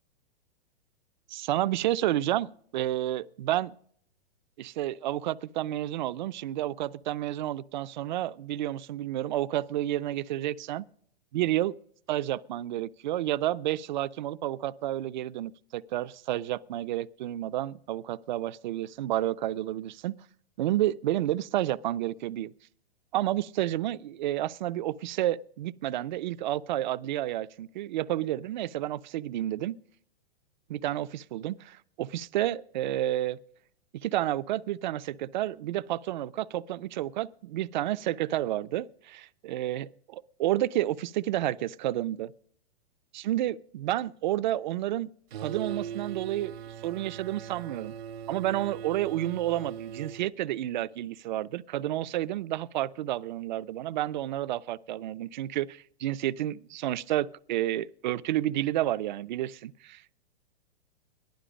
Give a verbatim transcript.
Sana bir şey söyleyeceğim. Ee, ben işte avukatlıktan mezun oldum. Şimdi avukatlıktan mezun olduktan sonra biliyor musun bilmiyorum. Avukatlığı yerine getireceksen bir yıl staj yapman gerekiyor. Ya da beş yıl hakim olup avukatlığa öyle geri dönüp tekrar staj yapmaya gerek duymadan avukatlığa başlayabilirsin. Baroya kaydolabilirsin. Benim de, benim de bir staj yapmam gerekiyor bir yıl. Ama bu stajımı e, aslında bir ofise gitmeden de ilk altı ay adliye ayağı çünkü yapabilirdim. Neyse ben ofise gideyim dedim. Bir tane ofis buldum. Ofiste e, iki tane avukat, bir tane sekreter, bir de patron avukat. Toplam üç avukat, bir tane sekreter vardı. E, oradaki ofisteki de herkes kadındı. Şimdi ben orada onların kadın olmasından dolayı sorun yaşadığımı sanmıyorum. Ama ben onu, oraya uyumlu olamadım. Cinsiyetle de illaki ilgisi vardır. Kadın olsaydım daha farklı davranırlardı bana. Ben de onlara daha farklı davranırdım. Çünkü cinsiyetin sonuçta e, örtülü bir dili de var yani bilirsin.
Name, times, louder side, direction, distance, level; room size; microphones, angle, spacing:
voice 1, 1.3-3.7 4.6-10.8 11.3-11.7 12.1-20.1 20.6-22.5 23.1-29.8 30.7-33.4 34.0-42.3 43.1-45.1 45.4-46.6 46.8-47.9 48.3-60.1, right 14 dB, 50° right, 0.4 m, -30 dB
sound 1, 45.3-50.2, right 8 dB, 75° right, 1.0 m, -40 dB
15.0 x 11.5 x 5.1 m
hypercardioid pair, 150°, 31 cm